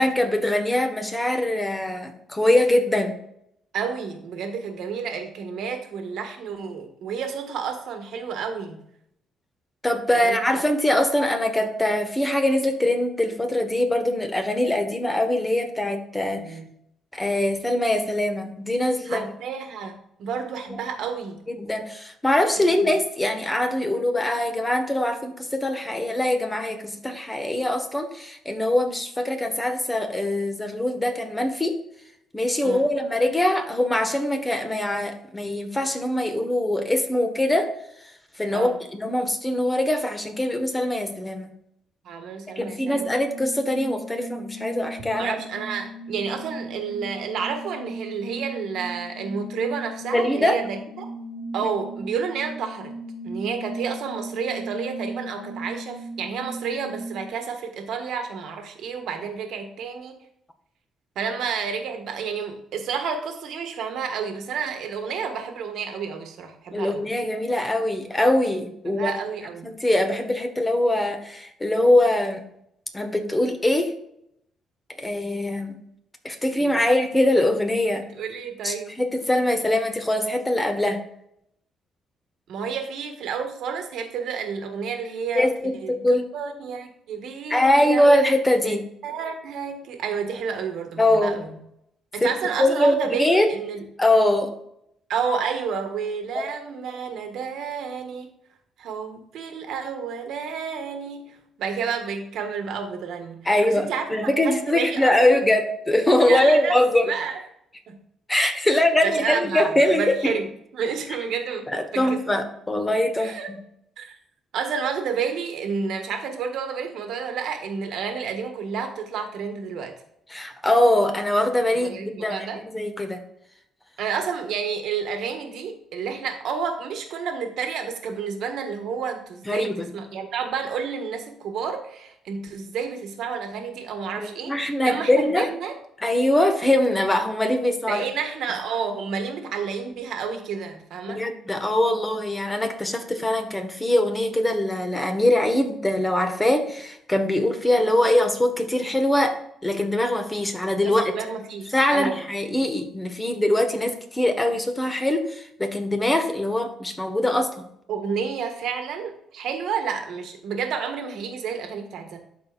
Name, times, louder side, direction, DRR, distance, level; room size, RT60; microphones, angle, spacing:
voice 1, 0.0-3.1 9.8-16.4 17.1-19.3 21.5-31.8 32.3-37.7 38.4-41.5 42.5-45.4 50.1-50.6 66.7-69.1 69.6-72.4 72.9-73.9 75.0-75.8 76.2-78.1 78.6-81.0 85.3-86.2 87.5-88.8 91.0-91.4 92.2-92.3 92.6-93.5 94.0-94.5 96.3-96.5 103.4-107.1 108.3-110.3 111.7-113.6 120.3-123.2 129.4-129.9 134.1-135.5 136.0-138.0 141.1-149.4 149.6-151.1 151.7-157.7, left 1 dB, 15° left, 5 dB, 1.4 m, -22 dB
voice 2, 3.7-8.8 10.2-10.6 16.4-16.7 19.1-21.4 22.6-22.8 32.6-32.8 38.5-38.8 42.0-43.1 45.2-51.1 51.5-52.9 53.2-60.2 61.1-67.0 68.8-69.7 76.6-76.8 78.1-79.0 82.5-85.5 85.8-88.1 88.6-91.6 92.1-93.9 95.1-98.3 98.8-103.4 103.7-104.1 104.4-105.4 106.2-107.4 107.9-108.0 108.7-110.5 110.7-112.2 113.2-113.5 114.0-114.2 114.5-120.0 121.7-122.6 124.0-135.7 137.9-141.2 150.8-152.2 157.9-162.2, right 6 dB, 75° right, 5 dB, 1.4 m, -30 dB
sound 1, 42.8-57.3, right 1 dB, 80° left, 2.6 m, -37 dB
12.0 x 4.5 x 2.5 m, 0.74 s
cardioid pair, 90°, 0 cm